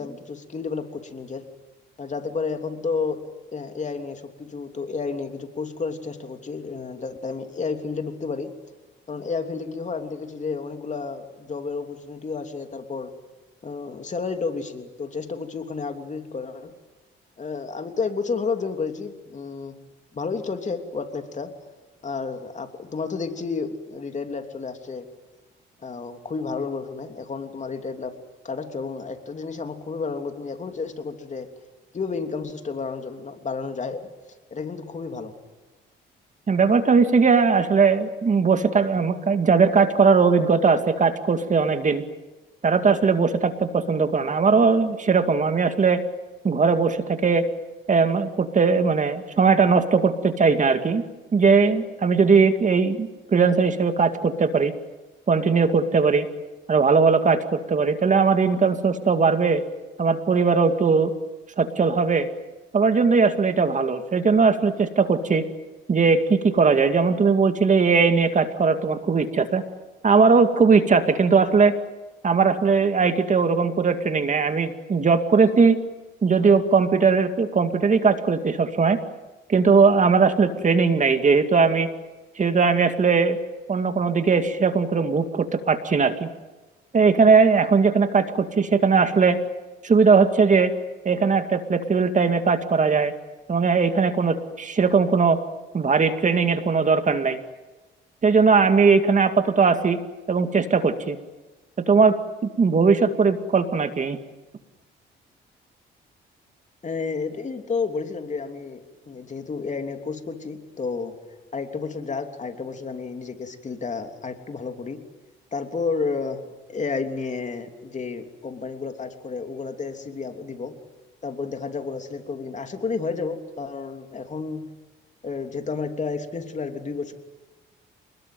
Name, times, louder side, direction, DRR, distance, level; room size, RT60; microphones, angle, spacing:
voice 1, 0.0-1.4 2.0-3.3 3.5-8.5 9.1-13.1 13.6-16.7 17.4-19.8 20.1-21.5 22.0-25.1 25.8-28.1 28.4-31.5 31.9-34.0 34.5-35.3 106.8-111.1 111.5-115.0 115.5-116.4 116.7-120.8 121.2-124.6 125.2-127.1, left 4 dB, 35° left, 6 dB, 3.2 m, -31 dB
voice 2, 36.5-42.0 42.6-46.0 46.4-47.5 47.9-51.0 51.3-54.7 55.3-56.3 56.7-59.6 60.0-61.1 61.6-62.3 62.7-65.4 65.9-69.6 70.0-71.7 72.2-75.8 76.2-79.0 79.5-81.9 82.4-83.4 83.7-86.3 86.9-89.4 89.8-90.7 91.1-93.1 93.5-95.4 95.7-97.4 98.2-100.0 100.3-101.2 101.9-102.2 102.6-104.2, right 5 dB, 40° right, 8 dB, 2.2 m, -19 dB
28.5 x 20.5 x 9.3 m, 1.1 s
cardioid pair, 90°, 20 cm